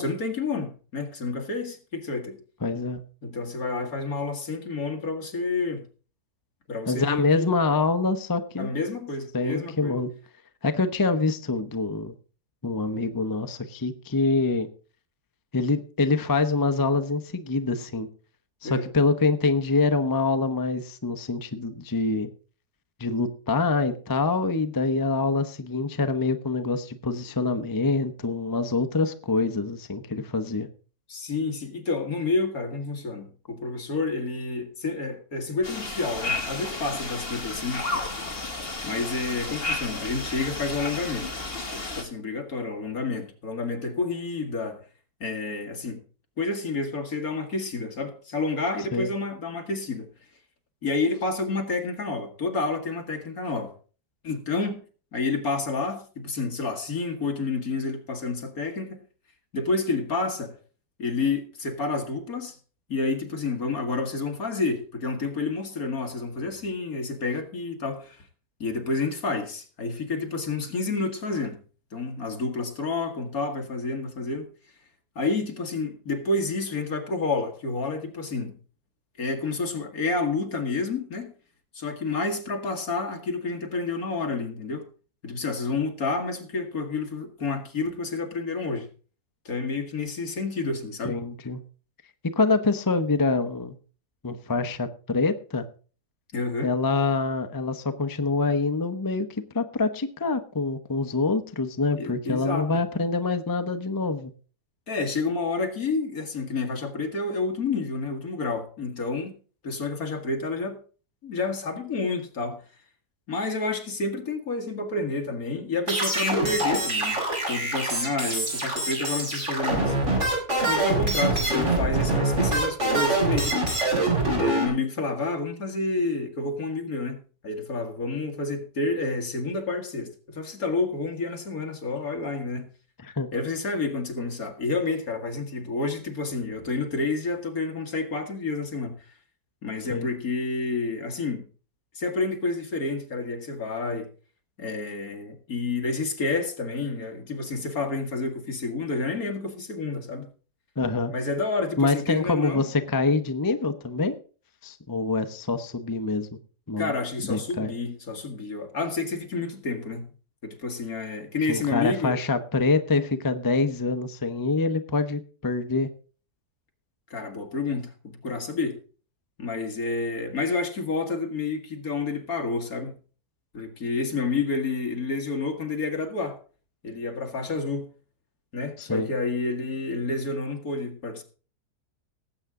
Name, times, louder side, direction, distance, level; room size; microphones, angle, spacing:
voice 1, 0.0-2.4 3.2-5.8 6.7-7.5 8.6-10.0 18.6-18.9 31.1-38.1 38.8-41.3 41.7-44.8 45.2-46.0 46.4-50.1 50.8-53.7 54.2-54.8 55.1-59.0 59.5-60.6 61.0-62.6 62.9-68.2 68.6-71.6 71.9-74.5 75.2-78.6 79.2-81.3 81.7-84.9 85.2-88.9 89.5-91.2 96.3-96.7 101.9-102.8 104.9-109.3 109.6-110.8 111.2-112.6 113.3-117.2 117.5-120.0 120.7-123.6 124.4-132.7 133.3-138.9 139.6-141.4 141.9-144.1 144.6-150.3 151.1-152.7 156.8-160.1 160.4-162.2 167.1-168.8 169.4-173.0 173.5-176.4 176.8-177.9 178.5-181.2, left 3 dB, 65° left, 2.4 m, -29 dB
voice 2, 2.6-3.0 6.9-8.7 9.3-10.1 10.6-12.1 12.6-14.7 15.5-18.1 18.6-22.3 23.0-30.7 48.9-49.1 91.0-91.6 92.4-93.7 94.2-95.7 96.6-99.3 99.5-104.3 133.2-133.3 139.9-140.1 150.8-151.1 151.8-154.1 154.6-156.3 156.7-156.9 157.3-157.7 161.5-165.9 178.8-179.1, left 3 dB, 20° left, 0.5 m, -25 dB
sound 1, 35.6-42.0, left 2 dB, 35° left, 2.3 m, -32 dB
sound 2, 115.9-124.7, right 2 dB, 45° right, 5.0 m, -25 dB
18.5 x 8.1 x 3.7 m
omnidirectional pair, 1.7 m